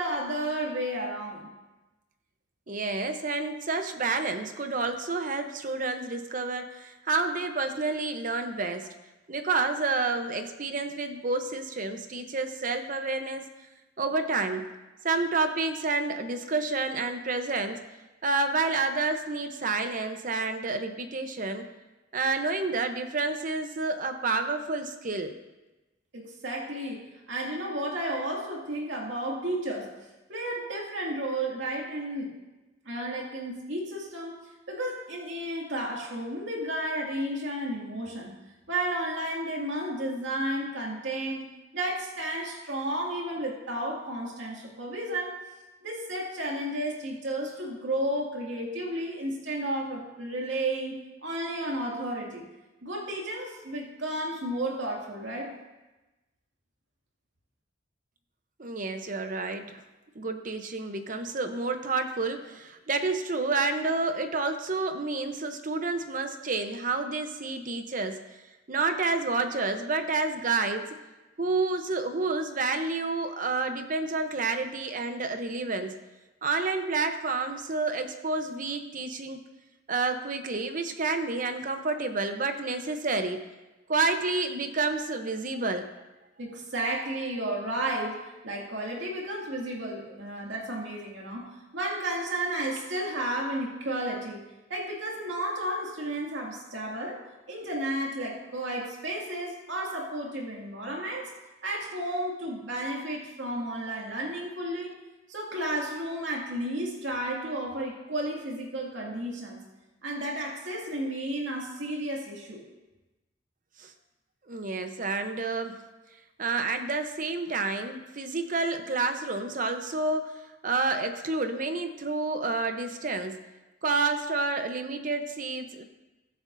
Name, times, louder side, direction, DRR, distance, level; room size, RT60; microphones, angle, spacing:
voice 1, 0.0-1.5 26.1-29.9 30.3-32.4 32.9-34.4 34.7-38.3 38.7-41.5 41.7-45.4 45.8-52.4 52.8-55.5 86.4-94.4 94.7-97.2 97.5-101.3 101.6-105.0 105.3-109.6 110.0-112.6, right 1 dB, 75° right, -2 dB, 2.3 m, -32 dB
voice 2, 2.7-8.9 9.3-13.4 14.0-14.7 15.0-17.8 18.2-21.6 22.1-25.3 58.6-59.8 60.1-68.2 68.7-70.9 71.4-76.0 76.4-79.4 79.9-83.5 83.9-85.9 113.8-113.9 114.5-115.8 116.4-120.3 120.6-123.4 123.8-125.8, right 3 dB, 45° right, 7 dB, 0.8 m, -29 dB
21.5 x 7.9 x 2.7 m, 1.1 s
head